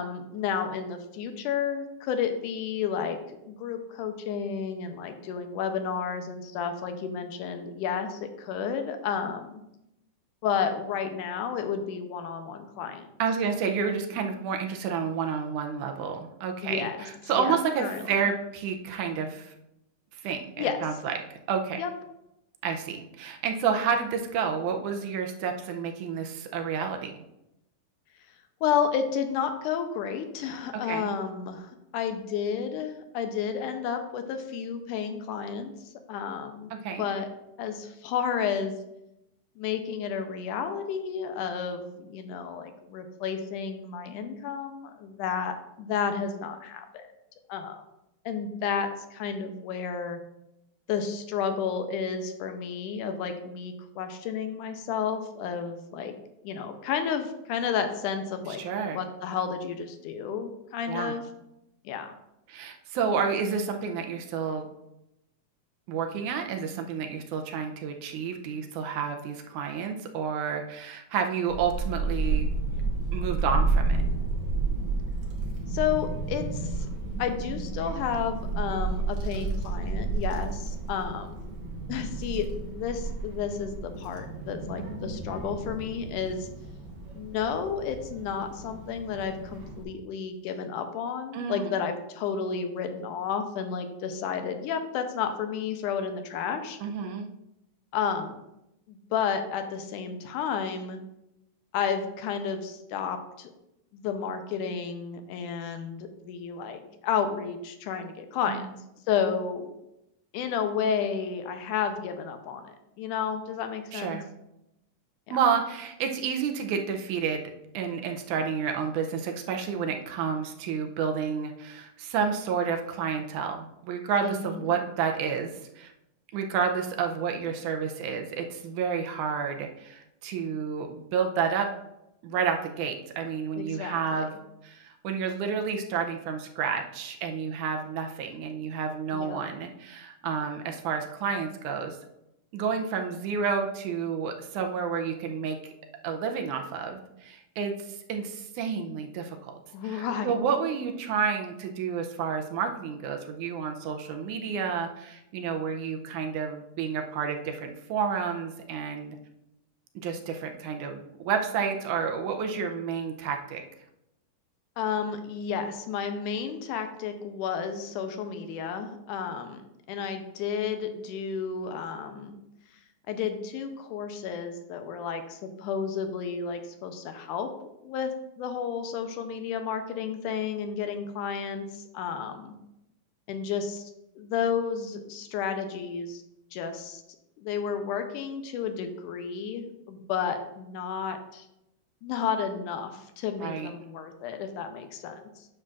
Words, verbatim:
Um, now in the future, could it be like group coaching and like doing webinars and stuff like you mentioned? Yes, it could. Um, but right now it would be one-on-one I was clients. gonna say you're just kind of more interested on a one-on-one level. Okay. Yes. So Yeah, almost like a currently. therapy kind of thing, it sounds Yes. like. Okay, Yep. I see. And so how did this go? What was your steps in making this a reality? Well, it did not go great. Okay. Um, I did I did end up with a few paying clients, um, Okay. but as far as making it a reality of, you know, like replacing my income, that that has not happened. Um, and that's kind of where the struggle is for me of like me questioning myself of like, you know, kind of kind of that sense of like, Sure. what the hell did you just do? Kind Yeah. of. Yeah. So are is this something that you're still working at? Is this something that you're still trying to achieve? Do you still have these clients or have you ultimately moved on from it? So it's I do still have um a paying client, yes. Um see this this is the part that's like the struggle for me is no, it's not something that I've completely given up on, like that Mm, I've totally written off and like decided, yep, that's not for me, throw it in the trash. mhm. Um but at the same time, I've kind of stopped the marketing and the, like, outreach trying to get Mhm. clients. So, in a way, I have given up on it, you know? Does that make Sure. sense? Yeah. Well, it's easy to get defeated in in starting your own business, especially when it comes to building some sort of clientele, regardless of what Mhm. that is, regardless of what your service is. It's very hard to build that up right out the gate. I mean, when you have Exactly. when you're literally starting from scratch and you have nothing and you have no Yep. one, um, as far as clients goes, going from zero to somewhere where you can make a living off of, it's insanely difficult. So Right. what were you trying to do as far as marketing goes? Were you on social media? You know, were you kind of being a part of different forums and just different kind of websites, or what was your main tactic? Um, yes, my main tactic was social media, um, and I did do, um I did two courses that were, like, supposedly, like, supposed to help with the whole social media marketing thing and getting clients, um, and just those strategies just they were working to a degree, but not not enough to make Right. them worth it, if that makes sense.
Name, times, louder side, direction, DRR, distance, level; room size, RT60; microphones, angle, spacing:
voice 1, 0.0-3.2 3.5-9.6 10.4-13.1 16.6-17.0 17.3-17.6 17.8-18.0 20.6-20.8 21.8-21.9 28.6-37.3 37.6-38.8 39.6-47.0 47.5-47.8 48.3-50.2 50.9-56.1 56.4-61.2 61.9-62.1 75.7-76.9 77.2-81.3 81.9-86.5 87.1-96.8 97.9-98.4 98.9-101.0 101.7-103.5 103.9-108.7 109.1-109.7 110.3-114.2 124.2-124.8 133.6-134.2 139.1-139.4 149.7-150.3 164.8-169.6 169.9-172.4 173.1-177.5 177.8-182.5 183.3-183.9 184.2-186.2 186.5-187.0 187.4-191.5 192.0-195.5, left 7 dB, 85° left, 7 dB, 2.2 m, -31 dB
voice 2, 13.2-19.6 20.1-21.1 21.5-21.8 22.6-27.1 30.8-31.2 36.7-37.1 58.6-59.0 60.9-61.2 62.5-64.7 65.9-72.5 73.1-74.0 91.3-91.8 96.8-97.3 108.5-108.7 113.9-114.2 115.3-117.4 117.7-125.9 126.3-131.7 132.2-134.3 134.6-142.0 142.5-145.7 146.0-149.5 149.8-159.2 160.0-163.6 193.4-193.7, right 6 dB, 80° right, 4 dB, 2.0 m, -30 dB
Child speech kid speaking / Wind, 71.5-89.8, right 3 dB, 60° right, 1.6 m, -31 dB
10.0 x 6.5 x 2.4 m, 0.86 s
omnidirectional pair, 3.7 m